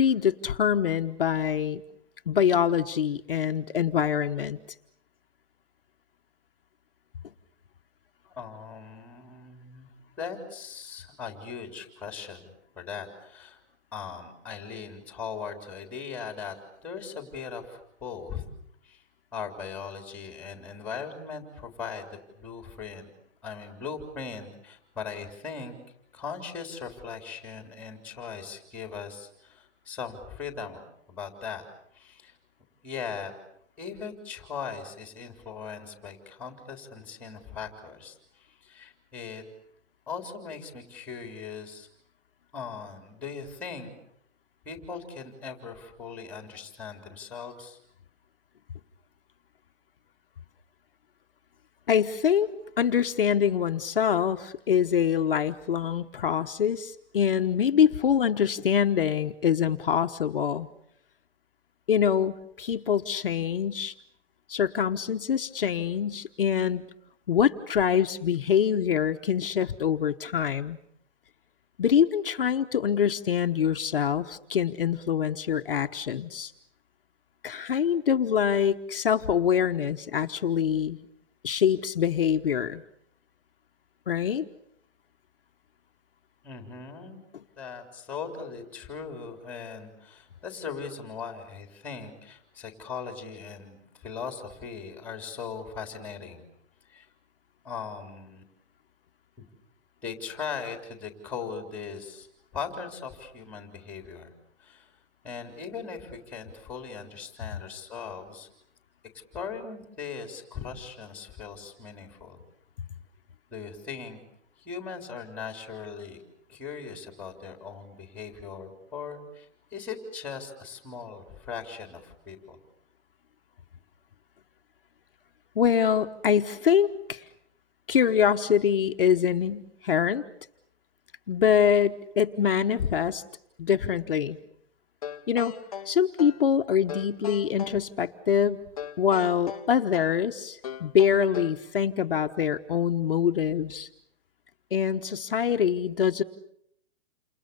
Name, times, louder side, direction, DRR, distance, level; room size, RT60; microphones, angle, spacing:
voice 1, 0.0-1.8 2.3-4.6 51.9-60.7 61.9-63.9 64.5-66.8 67.3-70.8 71.8-76.5 77.4-81.1 81.4-82.8 84.1-84.5 125.5-127.2 127.9-130.2 131.3-133.2 133.6-134.4 135.3-135.6 135.8-138.6 139.0-143.9 144.7-146.2, left 8 dB, 50° left, 7 dB, 1.3 m, -25 dB
voice 2, 8.3-13.6 13.9-18.5 18.8-19.0 19.3-23.1 23.4-25.8 26.1-30.8 31.1-31.6 31.9-32.4 32.8-33.3 33.8-39.4 40.1-41.9 42.5-43.9 44.7-47.8 86.4-87.2 87.6-96.5 96.9-97.1 97.6-98.4 99.4-99.5 100.0-102.3 102.5-104.3 104.6-104.9 105.2-108.5 109.3-112.4 113.5-114.2 114.6-116.2 116.5-122.6, left 6 dB, 5° left, 5 dB, 3.7 m, -39 dB
sound 1, 135.0-136.5 136.9-137.8 138.8-140.2 140.6-141.7, left 9 dB, 30° left, 1.0 m, -39 dB
29.5 x 27.5 x 7.0 m, 0.73 s
hypercardioid pair, 175°, 35 cm